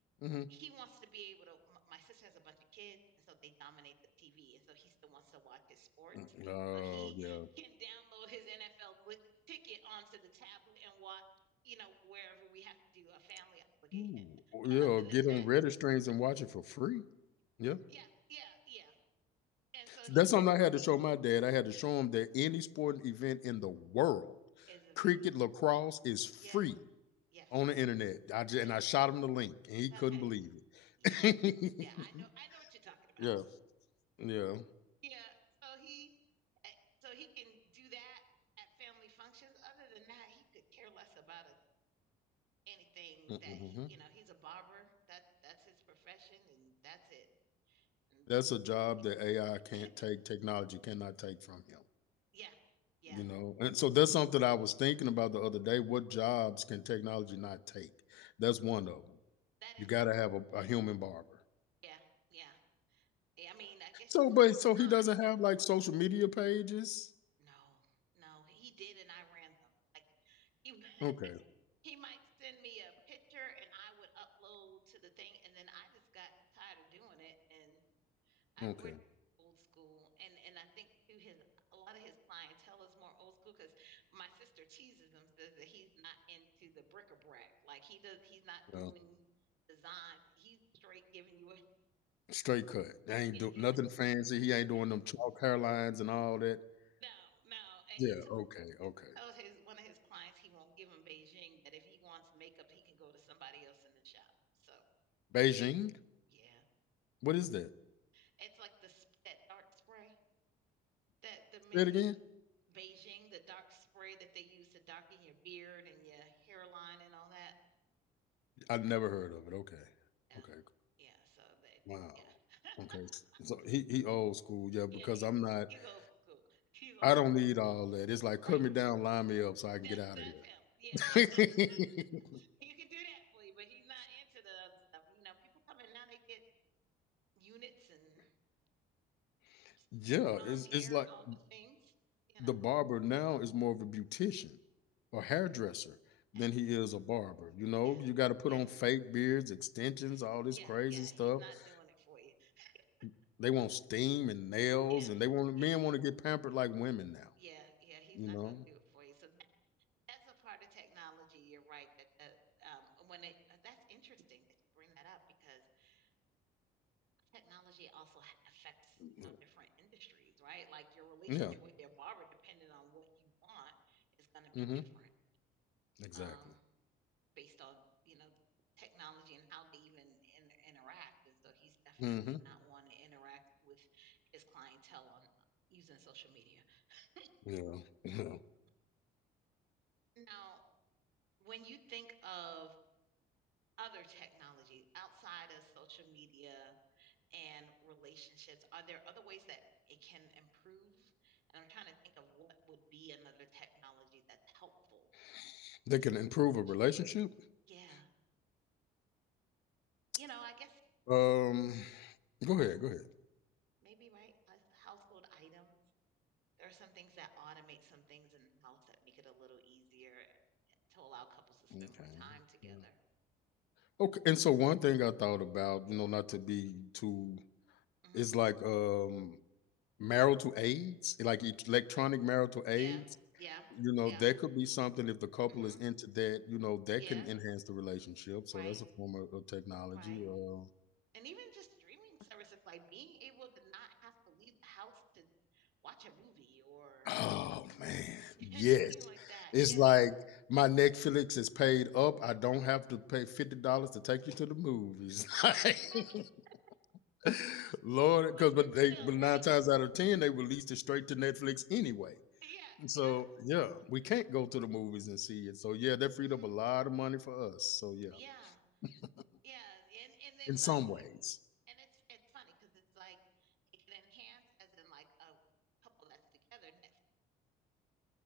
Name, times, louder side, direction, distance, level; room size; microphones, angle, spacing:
voice 1, 0.5-6.2 6.4-9.2 9.5-11.2 11.6-13.6 13.9-15.5 17.9-19.0 19.7-20.5 24.7-25.2 26.4-26.7 27.3-27.5 28.6-28.8 29.9-30.3 31.0-31.2 31.8-33.3 35.0-36.1 36.6-38.2 38.6-41.6 42.7-47.3 47.7-48.3 49.7-49.9 52.3-52.6 53.0-53.3 54.1-54.2 59.6-60.1 61.8-62.6 62.9-63.1 63.4-64.2 64.8-65.0 67.4-67.9 68.1-71.1 71.8-77.8 78.3-78.9 79.4-81.4 81.7-89.2 89.7-91.6 93.3-93.8 97.0-98.2 99.1-104.3 104.6-104.8 106.3-106.6 108.1-110.2 111.2-112.1 112.7-117.5 120.3-120.5 121.0-121.8 122.1-123.2 124.9-125.3 125.7-127.1 128.4-128.6 129.8-131.4 131.7-131.8 132.3-136.4 137.4-138.3 139.8-139.9 140.2-141.9 142.3-142.6 146.3-146.7 147.8-148.1 148.5-148.7 150.1-152.8 154.9-155.1 155.6-155.8 157.4-159.4 160.1-161.9 162.2-164.5 164.8-166.1 167.3-175.1 176.1-176.6 177.4-178.4 178.8-185.3 185.7-187.3 188.6-188.7 190.2-190.6 191.4-192.8 193.8-199.6 199.9-205.1 206.2-206.9 207.7-208.1 210.2-210.8 213.8-215.8 216.6-220.3 220.9-223.0 228.0-228.3 231.9-232.0 232.8-233.1 233.4-233.7 234.0-234.3 235.5-235.9 237.0-237.3 238.5-238.8 239.8-240.3 241.1-247.1 248.4-249.9 250.7-250.9 255.5-256.1 256.5-256.6 258.3-259.4 262.4-263.2 266.2-266.6 268.1-268.6 269.4-271.0 271.7-275.4 275.8-276.2 276.5-277.0, right 11 dB, 70° right, 2.6 m, -55 dB
voice 2, 6.1-7.5 13.9-17.0 17.6-17.8 20.1-24.7 25.0-26.7 27.5-30.5 30.7-31.7 32.1-32.2 33.2-33.4 34.2-34.6 43.3-43.9 48.3-51.8 53.1-59.2 59.9-61.2 64.1-67.1 71.0-71.3 78.6-79.0 88.7-88.9 92.3-96.6 98.0-99.2 105.3-105.9 107.2-107.7 111.7-112.1 118.7-119.9 120.5-120.6 121.9-122.2 122.9-123.1 123.4-125.7 127.0-130.1 130.9-131.7 132.3-132.4 139.9-141.4 142.4-144.6 145.1-146.0 146.3-151.4 153.4-157.3 158.2-158.6 169.2-169.4 171.3-171.5 174.5-174.8 176.0-176.3 182.0-182.4 187.5-188.4 205.2-207.3 211.1-212.1 212.4-213.1 221.7-222.2 224.0-227.4 228.1-229.4 230.0-233.0 233.8-240.7 247.1-248.9 249.5-256.2 257.2-262.2 262.9-268.2 268.9-269.0 270.5-271.4, left 14 dB, 85° left, 1.0 m, -34 dB
22.0 x 22.0 x 9.4 m
cardioid pair, 110°, 17 cm